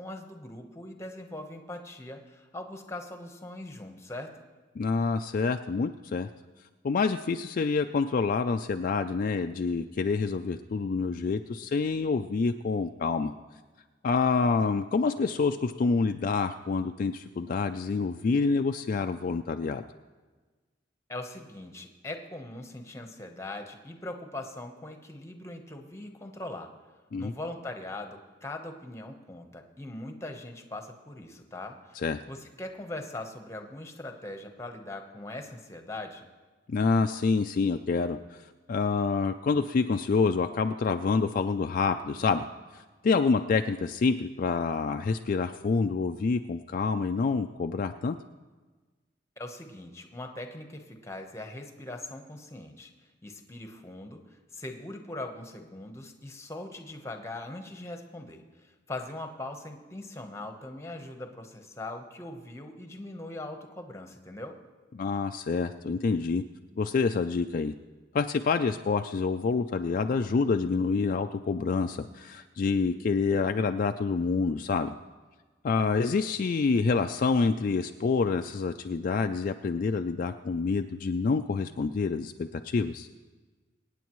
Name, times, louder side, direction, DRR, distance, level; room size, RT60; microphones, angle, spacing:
voice 1, 0.0-4.5 21.1-26.7 27.2-36.3 49.4-52.9 53.2-64.6, left 2 dB, 15° left, 5 dB, 1.0 m, -41 dB
voice 2, 4.8-6.3 6.8-13.3 14.0-19.8 27.1-27.3 32.0-32.2 36.7-42.5 42.7-48.2 65.0-66.4 66.8-67.7 68.1-74.9 75.6-83.1, left 4 dB, 45° left, 6 dB, 0.4 m, -27 dB
25.0 x 9.0 x 3.1 m, 1.3 s
head